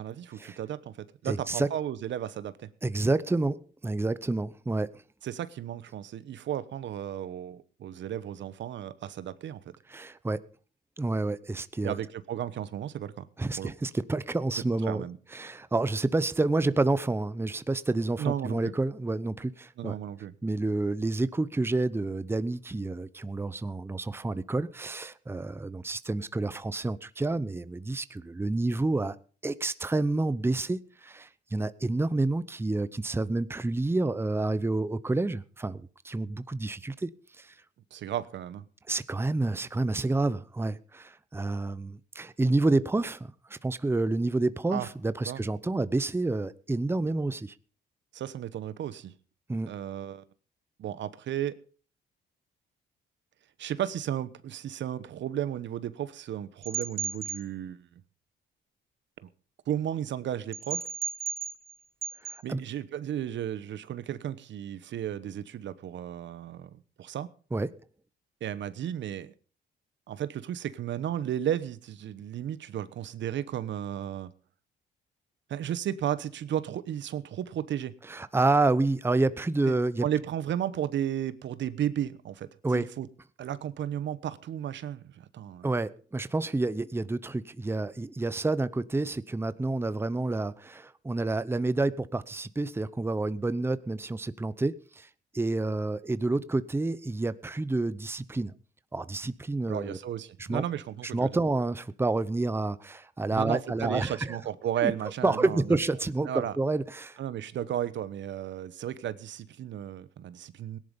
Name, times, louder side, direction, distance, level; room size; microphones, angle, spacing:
voice 1, 0.0-2.7 5.2-9.7 11.8-13.2 13.6-13.7 14.9-15.2 18.2-18.7 19.8-20.3 37.9-38.7 44.7-44.9 45.2-45.4 48.1-49.1 49.7-50.2 50.8-51.6 53.6-57.9 59.2-59.3 59.7-60.9 62.4-67.3 68.4-69.3 70.1-74.3 75.5-77.9 79.6-79.7 80.0-83.1 83.4-85.7 99.7-101.3 103.3-105.8 106.2-106.6 107.2-110.8, right 10 dB, 65° right, 1.1 m, -34 dB
voice 2, 1.2-1.7 2.8-5.0 9.9-10.5 11.0-12.0 13.4-15.0 15.3-19.9 20.4-29.2 29.4-37.1 37.4-37.5 38.9-47.5 49.5-49.7 62.2-62.6 67.5-67.7 78.1-80.1 82.6-82.9 85.6-95.1 95.3-98.5 98.9-100.0 100.5-100.6 101.1-104.4 104.8-104.9 105.2-107.2, right 2 dB, 10° right, 0.8 m, -29 dB
sound 1, 56.6-57.4 60.5-61.7 62.0-62.4, right 6 dB, 50° right, 3.5 m, -34 dB
17.5 x 10.5 x 5.3 m
cardioid pair, 90°, 20 cm